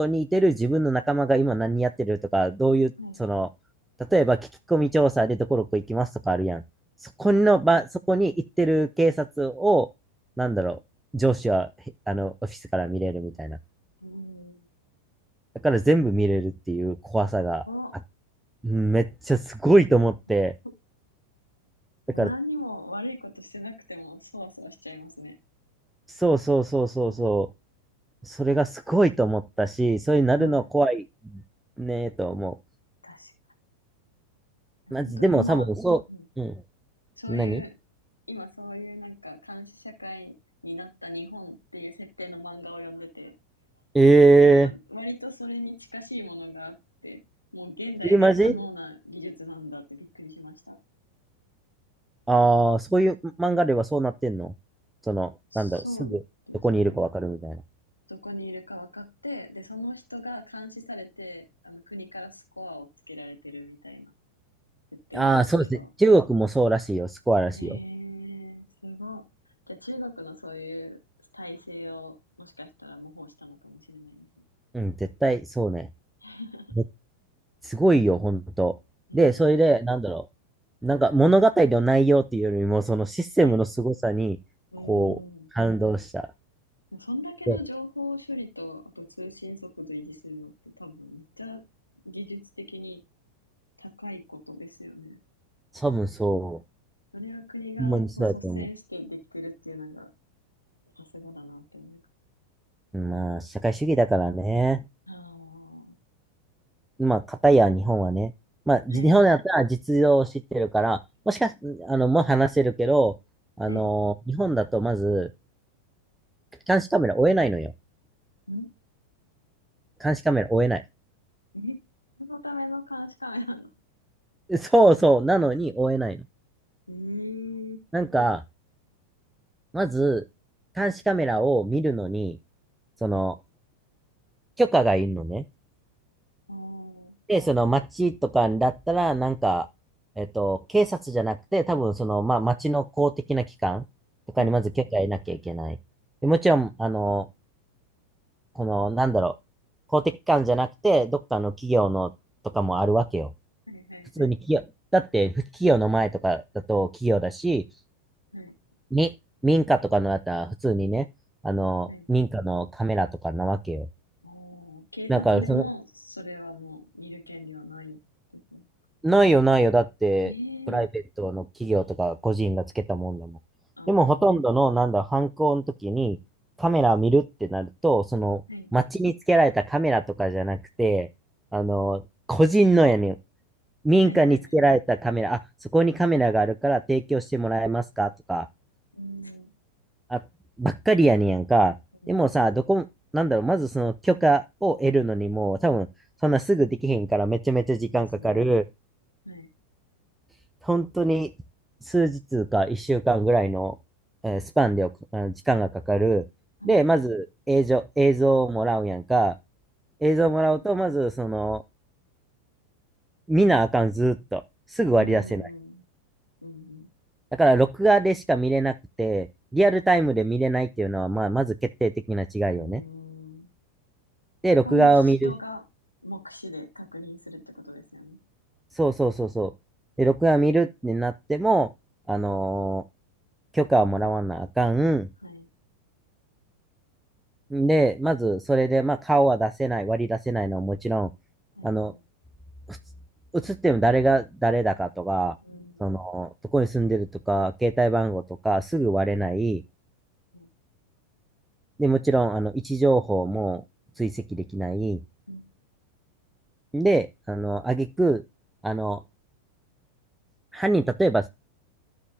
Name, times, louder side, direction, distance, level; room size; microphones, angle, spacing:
voice 1, 0.0-2.9 3.2-3.5 4.1-6.6 7.0-9.9 10.4-10.8 11.1-11.7 12.1-13.6 15.6-17.6 18.6-20.5 22.2-22.3 26.1-27.5 28.2-31.0 31.3-31.4 31.8-32.6 34.9-36.0 36.4-36.5 37.3-37.6 43.9-44.7 48.0-48.6 52.3-54.5 55.0-56.2 56.6-57.6 65.1-67.8 74.7-75.9 77.6-78.7 79.1-80.2 80.8-84.4 84.9-85.2 85.5-86.3 87.5-87.6 95.7-96.6 97.8-98.7 102.9-104.8 107.0-108.3 108.7-111.0 111.3-113.2 113.6-115.3 116.7-117.7 120.0-120.8 124.5-126.2 127.9-128.4 129.7-130.2 130.7-132.4 133.0-133.4 134.6-135.4 137.3-139.7 140.2-143.8 144.3-145.8 146.2-147.3 148.6-149.4 149.9-152.1 152.5-153.3 154.2-154.6 154.9-156.4 156.7-157.6 158.9-159.1 159.4-161.1 161.4-163.9 165.1-165.6 169.0-170.3 170.7-170.9 171.2-173.4 173.9-176.2 176.6-178.4 178.7-181.1 181.5-182.0 182.3-183.2 183.8-188.5 190.1-190.2 190.6-191.7 192.1-192.9 193.1-195.9 196.2-198.6 200.6-201.3 201.8-203.7 204.2-206.3 206.6-209.3 210.0-211.6 213.3-214.4 214.7-215.4 217.3-219.3 219.5-222.8 224.4-225.3 228.7-229.5 230.0-231.7 232.1-232.8 233.5-235.1 237.5-241.1 241.6-241.9 242.7-242.8 243.3-245.4 245.8-249.6 251.8-253.6 254.0-255.0 256.7-258.2 258.6-259.0 260.5-261.3, right 2 dB, 5° right, 0.4 m, -23 dB
voice 2, 7.3-7.6 14.0-14.7 17.7-17.9 22.1-25.3 27.0-27.1 30.4-30.7 33.0-33.3 34.9-35.7 36.1-36.3 37.2-37.7 38.3-40.3 40.6-43.3 44.4-46.8 47.0-47.2 47.5-50.8 55.5-56.2 56.5-57.0 58.1-64.1 65.1-65.9 67.6-69.2 69.7-71.0 71.3-74.3 76.2-76.7 79.1-79.8 83.4-83.6 84.7-85.5 86.9-90.5 90.8-91.6 92.0-93.0 93.8-95.2 97.1-100.1 101.0-102.0 105.1-106.0 108.9-109.2 113.7-113.9 118.5-118.7 121.5-121.8 122.2-123.7 126.9-127.8 136.5-137.1 144.4-144.6 153.7-154.3 158.3-158.5 161.9-162.1 164.2-168.0 168.3-168.7 170.2-170.8 173.8-174.4 178.5-178.7 184.0-184.7 188.9-189.5 192.0-192.3 197.9-198.5 199.2-199.5 206.6-206.8 215.0-215.8 216.4-216.9 222.5-223.5 224.6-224.9 225.2-225.6 226.0-228.2 235.2-235.5 241.5-242.0 245.4-245.8 250.3-250.5 255.3-255.5, left 1 dB, 85° left, 1.4 m, -37 dB
14.5 x 5.0 x 2.7 m
figure-of-eight pair, 90°, 0 cm